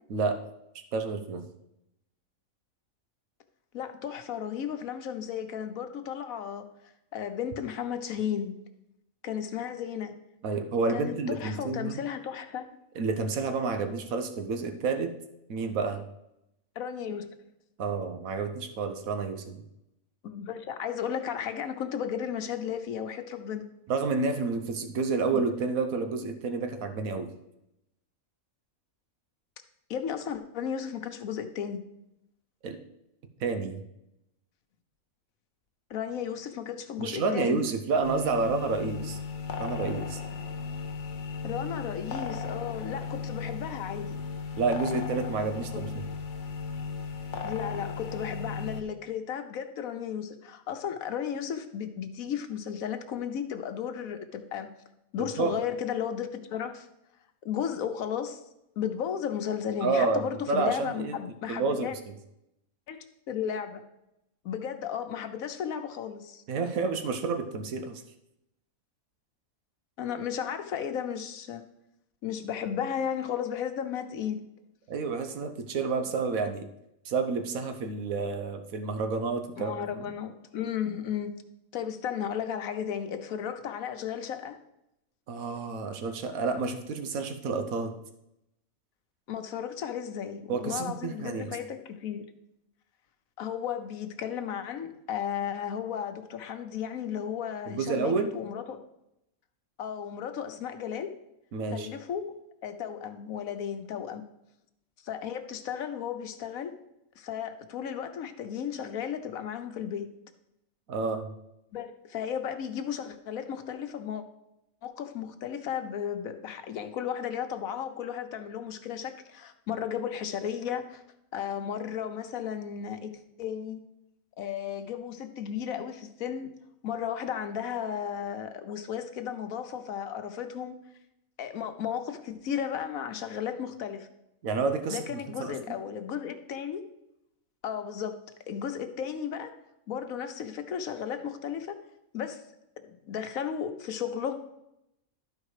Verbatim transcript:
لا مشفتهاش غير في نزل. لا، تحفة رهيبة في لام شمسية. كانت برضو طالعة آه، بنت محمد شاهين، كان اسمها زينة. ايوه، هو البنت كانت اللي تحفة تمثيلها وتمثيلها تحفة. اللي تمثيلها بقى ما عجبنيش خالص في الجزء الثالث. مين بقى؟ رانيا يوسف. اه، ما عجبتنيش خالص رنا يوسف. بس عايزة اقول لك على حاجة، انا كنت بجري المشاهد اللي هي فيها وحياة ربنا. رغم ان هي في الم- في الجزء الاول والثاني دوت، ولا الجزء الثاني ده كانت عجباني قوي. يا ابني اصلا رانيا يوسف ما كانش في الجزء التاني. الثاني. رانيا يوسف ما كانتش في الجزء مش رانيا التاني. يوسف، لا انا قصدي على رنا رئيس. رنا رئيس. رنا رئيس، اه لا كنت بحبها عادي. لا الجزء الثالث ما عجبنيش كنت تمثيلها. لا لا كنت بحبها، انا اللي كرهتها بجد رانيا يوسف. اصلا رانيا يوسف بت- بتيجي في مسلسلات كوميدي تبقى دور تبقى دور صغير بتبقى. كده اللي هو ضيفة شرف، جزء وخلاص، بتبوظ المسلسل يعني. حتى اه، برضو في طلع عشان اللعبة ما حب- ايه ما تبوظ حبيتهاش المسلسل. في اللعبة. بجد اه ما حبيتهاش في اللعبة خالص. هي هي مش مشهوره بالتمثيل اصلا. انا مش عارفة ايه ده، مش مش بحبها يعني خالص، بحس دمها تقيل. ايوه، بحس انها بتتشير بقى بسبب يعني بسبب لبسها في ال- في المهرجانات والكلام ده، فاهم؟ مهرجانات. امم أمم. طيب استنى هقول لك على حاجة تاني. اتفرجت على اشغال شقة؟ اه، اشغال شقه، لا ما شفتوش بس انا شفت لقطات. ما اتفرجتش عليه ازاي؟ هو والله قصته العظيم بتحكي عن ايه بجد اصلا؟ فايتك كتير. هو بيتكلم عن آه هو دكتور حمدي يعني اللي هو الجزء هشام ماجد الاول. ومراته. اه ومراته اسماء جلال. ماشي. خلفوا آه توأم، ولدين توأم. فهي بتشتغل وهو بيشتغل، فطول الوقت محتاجين شغالة تبقى معاهم في البيت. اه. بس فهي بقى بيجيبوا شغالات مختلفة بمواقف مختلفة ب... ب... بح... يعني كل واحدة ليها طبعها، وكل واحدة بتعمل لهم مشكلة شكل. مرة جابوا الحشرية، آه مرة مثلا ايه تاني، آه جابوا ست كبيرة قوي في السن. مرة واحدة عندها وسواس كده نظافة فقرفتهم. آه، مو- مواقف كتيرة بقى مع شغالات مختلفة. يعني هو دي ده قصه كان المسلسل الجزء اصلا؟ الأول. الجزء التاني، اه بالظبط الجزء التاني بقى برضو نفس الفكرة، شغالات مختلفة، بس دخلوا في شغلهم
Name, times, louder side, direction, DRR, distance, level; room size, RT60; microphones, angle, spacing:
voice 1, 0.1-0.4 0.9-1.4 10.4-12.0 12.9-15.1 15.5-16.0 17.8-19.6 23.9-27.3 32.6-32.8 33.4-33.8 37.0-39.2 39.6-40.2 44.6-46.0 55.2-55.6 59.8-61.2 61.5-61.9 66.5-68.0 74.9-76.6 77.0-80.0 85.3-87.9 90.5-91.6 97.7-98.3 101.5-101.9 110.9-111.3 134.4-135.5, right 4 dB, 85° right, 7 dB, 1.3 m, -29 dB
voice 2, 3.7-6.6 7.1-8.5 9.2-10.1 10.9-12.7 16.8-17.3 20.2-23.6 25.3-25.4 29.9-31.8 35.9-37.7 41.4-44.2 45.7-45.9 47.4-54.7 55.1-56.9 57.4-58.4 58.8-61.9 62.9-63.8 64.4-66.4 70.0-71.6 72.2-74.4 79.6-81.4 81.7-84.6 89.3-92.2 93.4-98.8 99.8-101.1 101.7-102.3 102.6-104.2 105.0-106.7 107.2-110.1 111.7-114.2 114.8-121.0 121.3-123.1 123.4-123.8 124.4-126.5 126.8-130.7 131.4-134.1 134.9-136.8 137.6-138.2 138.5-139.5 139.9-141.7 142.1-142.4 142.8-144.3, left 8 dB, 90° left, 7 dB, 1.3 m, -34 dB
sound 1, 38.0-48.8, left 5 dB, 60° left, 1.1 m, -36 dB
12.0 x 4.7 x 4.9 m, 0.83 s
omnidirectional pair, 1.4 m